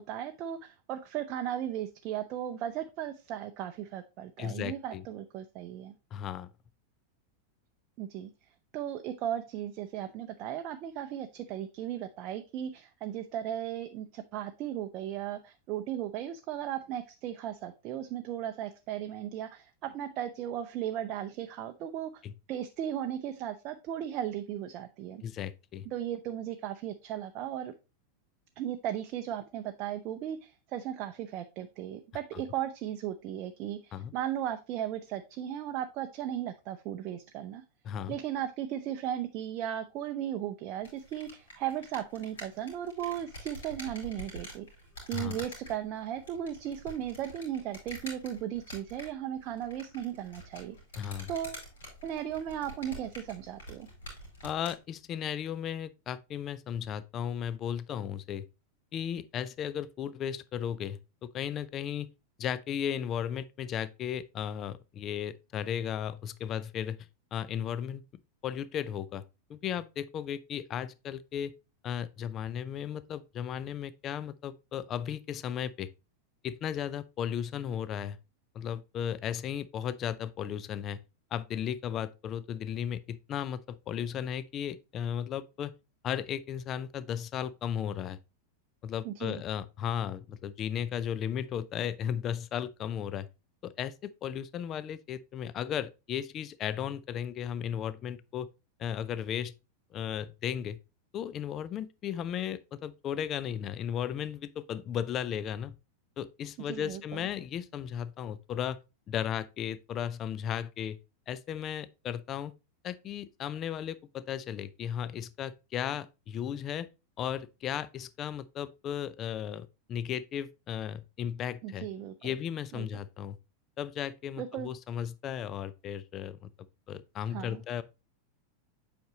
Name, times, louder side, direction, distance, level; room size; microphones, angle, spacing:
voice 1, 0.0-5.9 8.0-8.3 8.7-22.2 22.5-25.2 25.9-27.7 28.6-37.6 38.1-44.7 45.1-50.8 51.3-51.7 52.0-53.9 89.0-89.4 106.7-107.3 121.6-122.3 122.7-122.9 124.4-124.7 127.3-127.6, right 11 dB, 40° right, 0.5 m, -36 dB
voice 2, 4.4-5.0 6.1-6.5 22.2-22.3 25.2-25.9 32.3-32.4 33.9-34.1 37.9-38.1 45.1-45.4 51.0-51.3 54.4-58.5 58.9-62.1 62.4-67.0 67.3-68.0 68.4-69.2 69.5-71.5 71.8-75.9 76.4-78.2 78.5-81.0 81.3-85.7 86.0-88.2 88.8-93.3 93.6-98.5 98.8-99.5 99.9-100.8 101.1-105.7 106.2-108.8 109.1-111.0 111.3-112.5 112.8-116.9 117.2-121.9 122.2-123.4 123.8-126.5 126.9-127.8, left 9 dB, 30° left, 0.4 m, -35 dB
sound 1, 40.8-54.8, equal, 65° left, 4.3 m, -47 dB
7.8 x 5.0 x 2.9 m
figure-of-eight pair, 90°, 0 cm